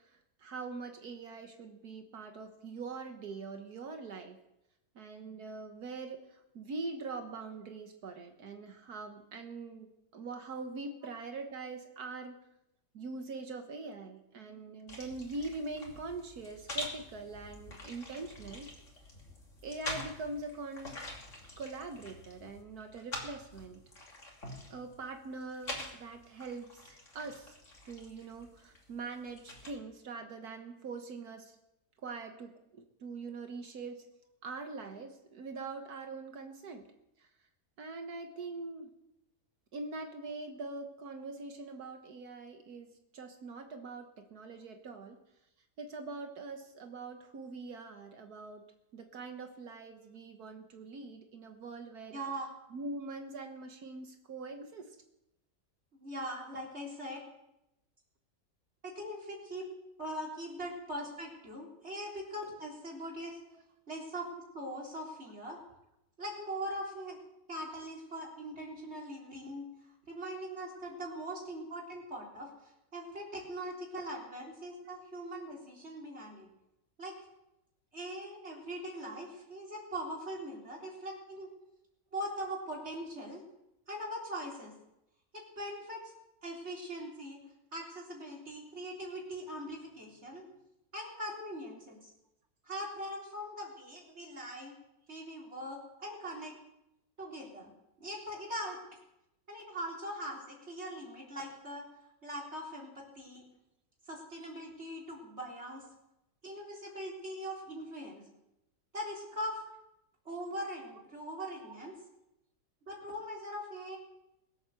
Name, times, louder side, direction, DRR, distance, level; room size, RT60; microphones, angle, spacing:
voice 1, 0.0-4.4 4.9-9.9 10.1-12.4 12.9-18.7 19.6-21.0 21.6-23.8 24.7-27.5 27.8-31.5 32.0-34.0 34.4-36.9 37.2-37.3 37.8-38.9 39.7-45.2 45.8-48.6 48.9-52.2 52.7-55.0 70.8-70.9 74.1-74.2 96.0-96.2 111.6-111.7, right 3 dB, 75° right, 5 dB, 1.7 m, -43 dB
sound 1, 14.9-29.7, left 2 dB, 50° left, 3.2 m, -46 dB
voice 2, 52.1-52.5 55.9-57.2 58.8-59.7 60.0-63.4 63.9-64.3 64.5-65.6 66.2-67.2 67.5-69.7 70.1-76.5 77.0-77.1 77.9-81.5 82.1-83.4 83.9-84.7 85.3-86.1 86.4-87.4 87.7-90.5 90.9-92.1 92.6-94.8 95.1-96.5 97.2-97.7 98.0-98.8 99.5-101.8 102.2-103.4 104.1-105.8 106.4-108.2 108.9-109.6 110.3-111.9 112.9-114.0, equal, 40° right, -2 dB, 4.0 m, -41 dB
21.5 x 8.2 x 6.9 m, 0.88 s
omnidirectional pair, 1.7 m